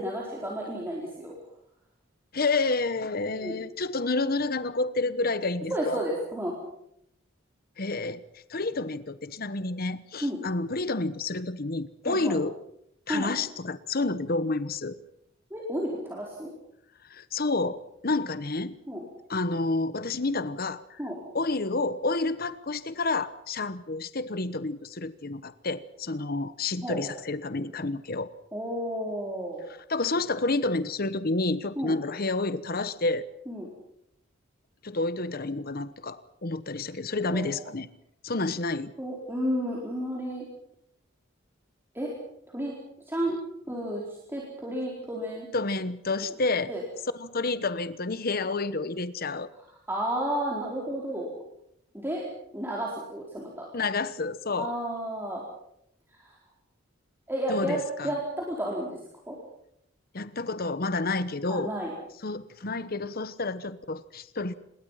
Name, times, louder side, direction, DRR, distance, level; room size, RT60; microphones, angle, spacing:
voice 1, 0.0-1.4 3.3-3.6 5.7-6.5 10.2-10.4 12.1-12.4 13.1-13.3 15.5-16.5 18.9-19.0 21.0-21.2 26.8-27.0 28.5-29.6 31.8-31.9 33.5-33.7 37.3-37.6 39.0-40.5 41.9-42.1 42.5-42.7 43.1-43.4 43.7-44.0 44.3-45.5 46.7-46.8 49.9-51.3 51.9-52.2 52.5-53.7 54.6-55.4 56.2-56.4 57.3-57.8 58.0-59.0 59.3-59.4 61.5-61.9, equal, 10° right, -3 dB, 4.3 m, -31 dB
voice 2, 2.3-6.0 7.8-8.2 8.5-12.5 13.1-15.0 17.1-18.8 19.3-21.0 21.3-28.3 29.9-33.3 34.8-37.9 38.2-38.9 45.5-46.7 47.2-49.5 53.7-54.7 57.5-58.1 60.1-61.7 62.2-64.5, left 3 dB, 50° left, 14 dB, 1.1 m, -29 dB
27.0 x 22.0 x 5.8 m, 0.75 s
head